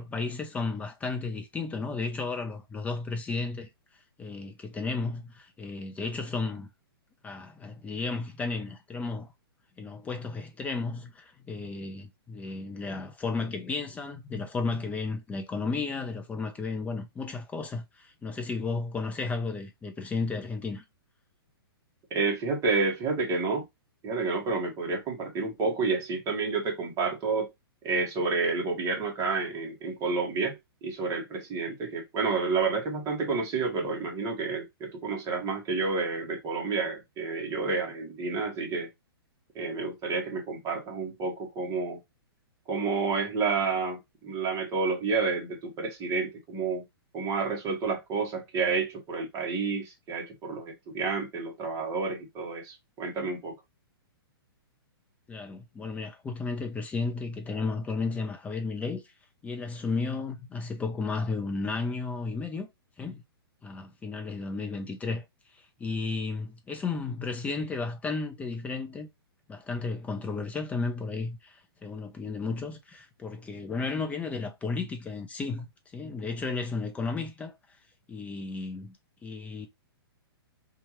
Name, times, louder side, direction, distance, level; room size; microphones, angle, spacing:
voice 1, 0.0-3.7 4.2-6.7 7.2-9.3 9.8-20.8 55.3-59.0 59.4-62.7 63.0-63.2 63.6-65.2 65.5-69.1 69.5-75.7 75.9-77.5 78.1-79.0 79.2-79.7, left 4 dB, 10° left, 0.5 m, -33 dB
voice 2, 22.1-23.6 24.0-27.5 27.8-38.9 39.5-42.0 42.7-46.8 47.1-53.5, right 4 dB, 25° right, 1.3 m, -30 dB
2.8 x 2.4 x 3.0 m
hypercardioid pair, 130°, 13 cm